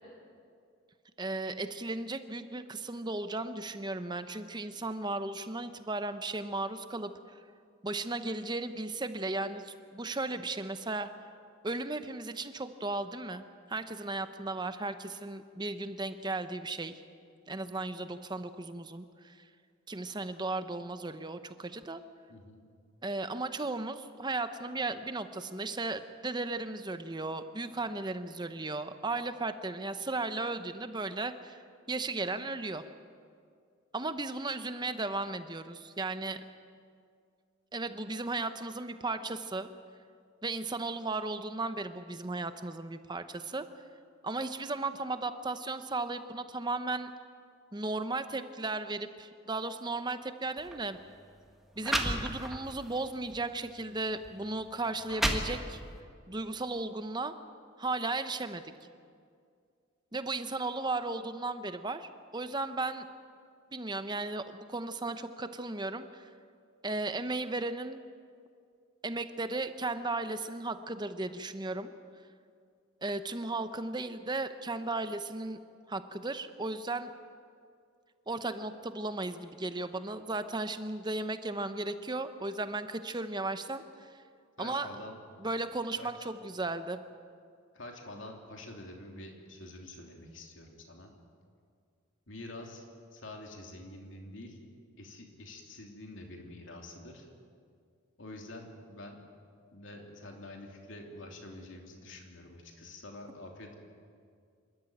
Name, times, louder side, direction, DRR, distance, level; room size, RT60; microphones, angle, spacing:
voice 1, 1.2-7.1 7.8-11.1 11.6-17.0 17.5-19.3 19.9-22.0 23.0-31.6 31.9-32.8 33.9-36.4 37.7-39.7 40.4-43.7 44.2-47.1 47.7-51.0 51.8-55.8 56.3-57.3 57.8-58.6 60.1-63.0 63.7-66.2 66.8-68.0 69.0-71.9 73.0-75.6 75.9-77.1 78.3-83.8 84.6-84.9 85.4-87.0, right 2 dB, 20° right, 10 dB, 0.8 m, -35 dB
voice 2, 22.3-22.6 84.6-85.2 86.0-86.3 87.7-91.1 92.3-92.8 93.1-94.6 95.0-97.3 98.2-99.2 99.7-103.8, left 1 dB, 65° left, 1 dB, 3.1 m, -47 dB
sound 1, 50.6-50.8 51.5-51.6 51.8-52.8 53.3-53.5 54.3-54.4 54.9-56.0, equal, ahead, 1.6 m, -32 dB
27.0 x 13.0 x 9.2 m, 2.2 s
head